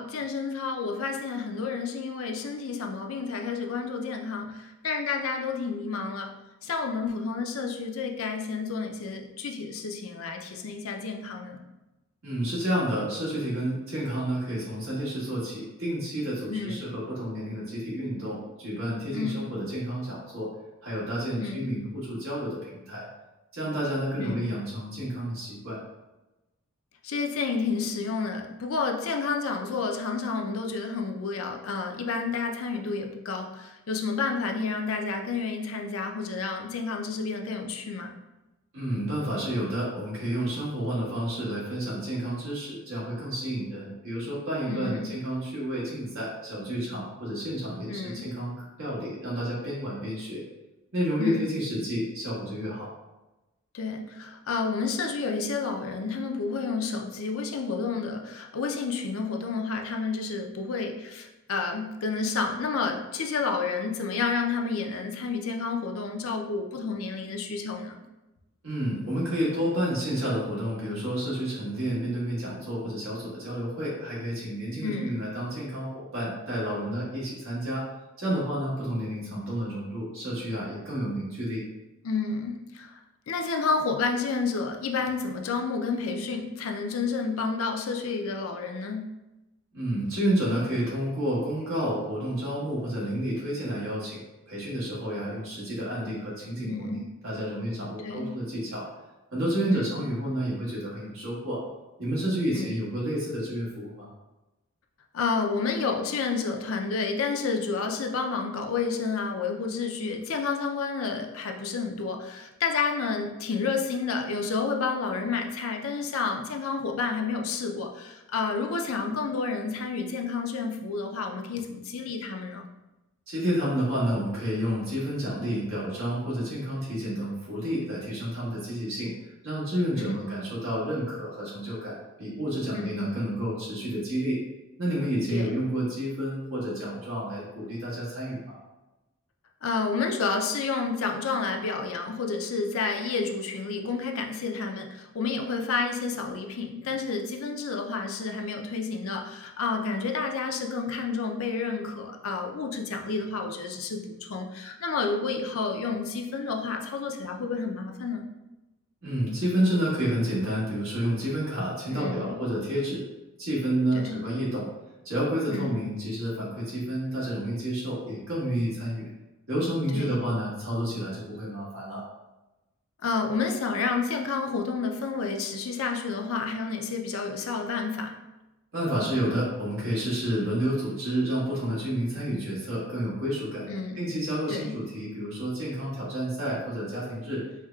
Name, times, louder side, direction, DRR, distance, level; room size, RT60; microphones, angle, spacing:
voice 1, 0.0-6.3 6.6-11.6 16.5-16.9 19.1-19.5 21.4-21.7 24.2-24.6 27.0-38.1 44.7-45.1 47.9-48.3 51.2-51.5 53.7-68.0 74.8-75.2 82.0-89.2 96.6-97.1 98.0-98.4 99.7-100.0 102.5-102.7 105.1-122.6 130.0-130.2 132.7-133.0 135.3-135.6 139.6-158.2 161.9-162.4 163.9-164.3 165.5-165.9 169.9-170.3 173.0-178.2 183.7-184.0 184.5-184.8, left 4 dB, 75° left, 4 dB, 0.5 m, -30 dB
voice 2, 12.2-20.5 20.8-23.1 23.5-25.8 38.7-50.4 50.9-52.9 68.6-77.8 78.2-81.6 89.7-94.2 94.5-98.9 99.3-101.6 102.0-104.1 123.3-134.4 134.8-138.6 159.0-163.0 163.4-164.7 165.0-169.1 169.5-172.0 178.7-183.7 184.0-187.4, equal, 75° right, -6 dB, 1.5 m, -30 dB
4.6 x 2.8 x 2.3 m, 1.0 s
head